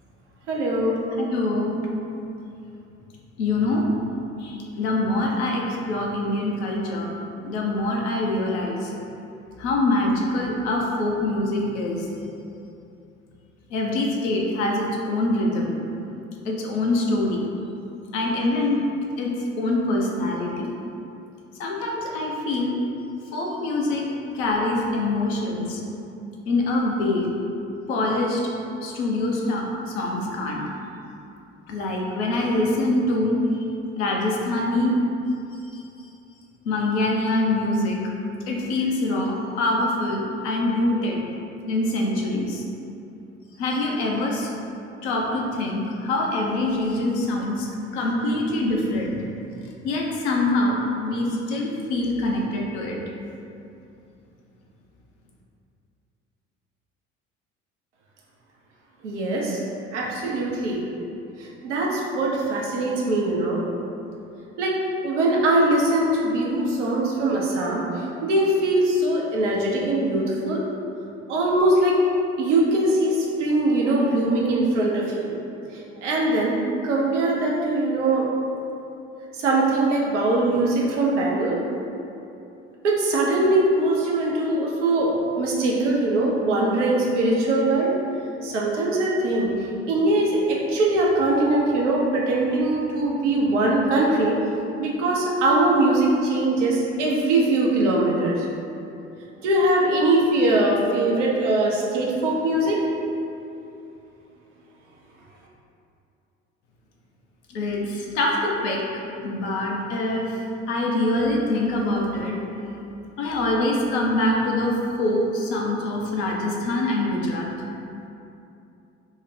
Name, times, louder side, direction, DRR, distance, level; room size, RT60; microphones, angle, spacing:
voice 1, 0.5-1.0 59.0-59.6 59.9-60.8 61.4-63.6 64.6-70.7 71.3-72.0 72.4-75.4 75.7-78.3 79.3-81.6 82.8-87.9 88.4-94.4 94.8-98.5 99.4-102.8, right 2 dB, 80° right, -3 dB, 0.6 m, -22 dB
voice 2, 1.2-1.8 3.4-3.8 4.4-7.1 7.4-8.9 9.6-12.4 13.7-15.7 16.4-17.4 18.1-18.8 19.2-19.3 19.6-20.7 21.6-22.8 23.3-24.1 24.3-25.8 26.5-27.3 27.9-28.4 28.8-30.6 31.7-33.4 34.0-34.9 35.5-35.8 36.6-38.0 38.5-41.3 41.7-42.6 43.6-44.5 45.0-47.7 47.9-49.3 49.8-53.0 107.5-108.8 109.2-112.4 113.2-114.7 115.0-117.5, left 2 dB, 65° left, -1 dB, 0.6 m, -24 dB
3.6 x 2.0 x 3.1 m, 2.8 s
figure-of-eight pair, 60°, 36 cm